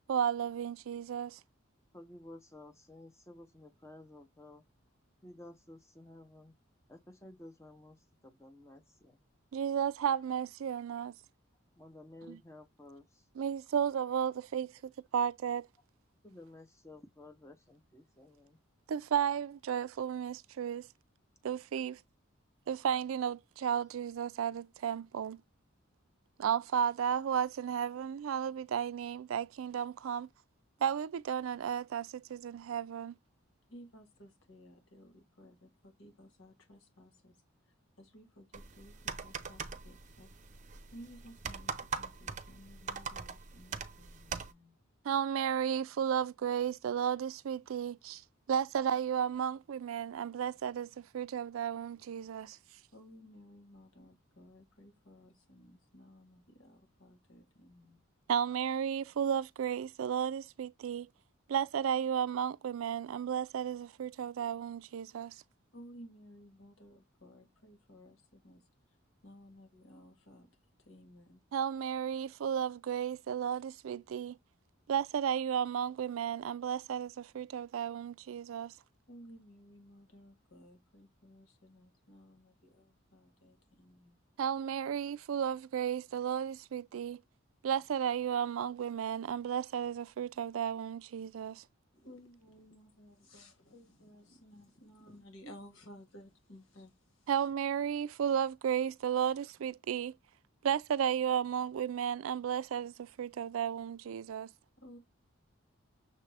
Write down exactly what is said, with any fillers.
O our loving Jesus, forgive us our sins, save us from the fires of hell, lead us souls to heaven, especially those who are most in need of the mercy. Jesus, have mercy on us. Mother Mary, help us. May the souls of all the faithful departed, through the mercy of God, rest in peace. Amen. The five joyful mysteries. The fifth, the finding of the child Jesus at the temple. Our Father, who art in heaven, hallowed be thy name. Thy kingdom come, thy will be done on earth as it is in heaven. Give us this day our daily bread, and forgive us our trespasses, as we forgive those who trespass against us. And lead us not into temptation, but Hail Mary, full of grace, the Lord is with thee. Blessed are you among women, and blessed is the fruit of thy womb, Jesus. Holy Mary, Mother of God, pray for us sinners, now and at the hour of our death. Amen. Hail Mary, full of grace, the Lord is with thee. Blessed are you among women, and blessed is the fruit of thy womb, Jesus. Holy Mary, Mother of God, pray for us sinners, now and at the hour of our death. Amen. Hail Mary, full of grace, the Lord is with thee. Blessed are you among women, and blessed is the fruit of thy womb, Jesus. Holy Mary, Mother of God, pray for us sinners, now and at the hour of our death. Amen. Hail Mary, full of grace, the Lord is with thee. Blessed are you among women, and blessed is the fruit of thy womb, Jesus. Holy Mary, Mother of God, pray for us sinners, now and at the hour of our death. Amen. Hail Mary, full of grace, the Lord is with thee. Blessed are you among women, and blessed is the fruit of thy womb, Jesus. Oh.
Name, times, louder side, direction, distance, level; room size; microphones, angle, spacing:
voice 1, 0.1-1.4 9.5-11.1 12.3-12.4 13.4-14.7 15.1-15.7 18.9-20.9 21.4-22.0 22.7-25.4 26.4-30.3 30.8-33.2 45.1-48.2 48.5-52.6 58.3-61.1 61.5-65.3 71.5-74.4 74.9-78.7 84.4-87.2 87.6-91.6 97.3-100.1 100.6-104.5, right 8 dB, 80° right, 0.4 m, -33 dB
voice 2, 1.9-4.6 5.2-6.5 6.9-8.0 8.2-9.2 11.8-13.2 16.2-18.6, left 1 dB, 15° left, 0.6 m, -53 dB
voice 3, 33.7-37.4 37.7-40.3 40.9-44.7 52.9-58.0 65.7-69.0 69.2-70.5 70.8-71.4 79.1-84.2 91.9-97.3 104.8-105.0, equal, 75° left, 1.7 m, -56 dB
sound 1, 38.5-44.5, right 5 dB, 35° right, 0.6 m, -42 dB
6.6 x 2.4 x 3.2 m
head